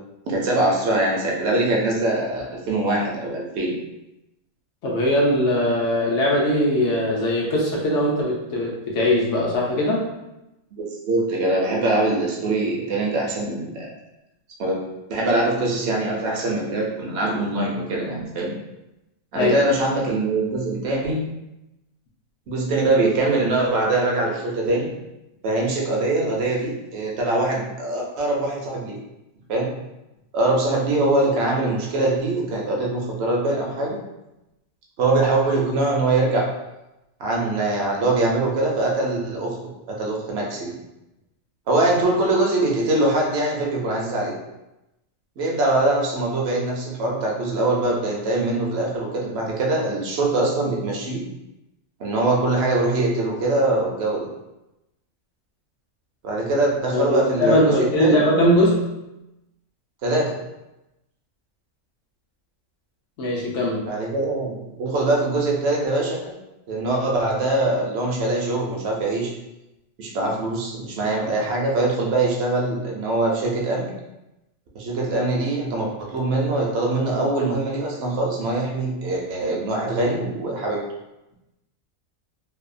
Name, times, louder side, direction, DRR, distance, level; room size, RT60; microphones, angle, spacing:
voice 1, 0.3-3.7 10.7-13.9 14.6-14.8 15.1-18.6 19.3-21.3 22.5-24.9 25.4-29.0 29.5-29.7 30.3-34.0 35.0-36.5 37.2-39.6 39.9-40.7 41.7-44.3 45.4-51.2 52.0-54.2 56.2-58.2 60.0-60.3 63.9-66.3 66.7-69.3 70.0-73.9 74.7-80.8, right 2 dB, 60° right, -2 dB, 0.7 m, -23 dB
voice 2, 4.8-10.0 19.3-19.6 56.9-58.8 63.2-63.9, left 1 dB, 70° left, -2 dB, 0.8 m, -20 dB
2.7 x 2.2 x 2.5 m, 0.93 s
omnidirectional pair, 1.4 m